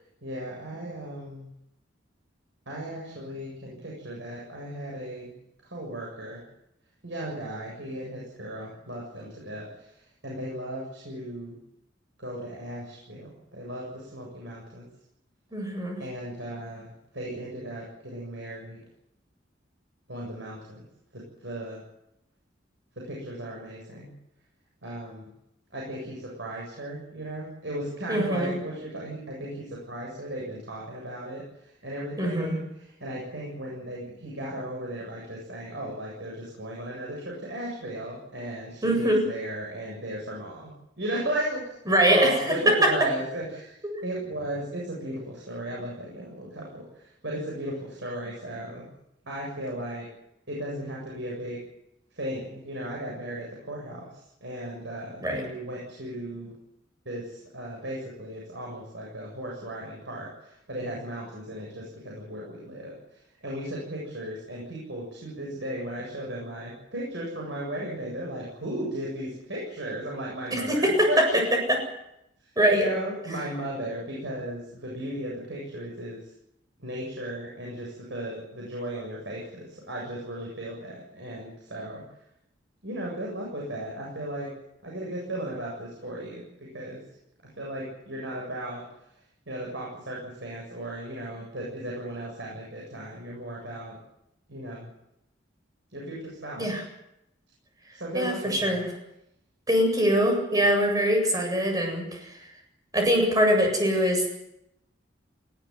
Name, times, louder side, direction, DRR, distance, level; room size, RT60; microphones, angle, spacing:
voice 1, 0.2-1.5 2.7-5.3 5.7-6.4 7.0-9.9 10.2-11.6 12.2-14.9 16.0-18.8 20.1-20.8 21.1-21.8 23.0-24.1 24.8-25.3 25.7-40.7 41.0-41.7 42.1-48.9 49.2-50.1 50.5-51.6 52.2-56.5 57.0-71.4 72.7-76.2 76.8-82.0 82.8-84.5 84.8-86.4 86.7-87.0 87.5-88.8 89.5-94.0 94.5-94.9 95.9-96.7 97.9-98.8, right 1 dB, 70° right, -3 dB, 7.9 m, -36 dB
voice 2, 15.5-16.0 28.1-28.5 32.2-32.6 38.8-39.2 41.9-42.9 43.8-43.9 55.2-55.4 70.5-71.4 72.6-72.9 96.6-96.8 98.1-98.9 99.7-102.3 102.9-104.3, equal, 20° right, 3 dB, 8.0 m, -23 dB
20.5 x 18.0 x 9.8 m, 0.84 s
head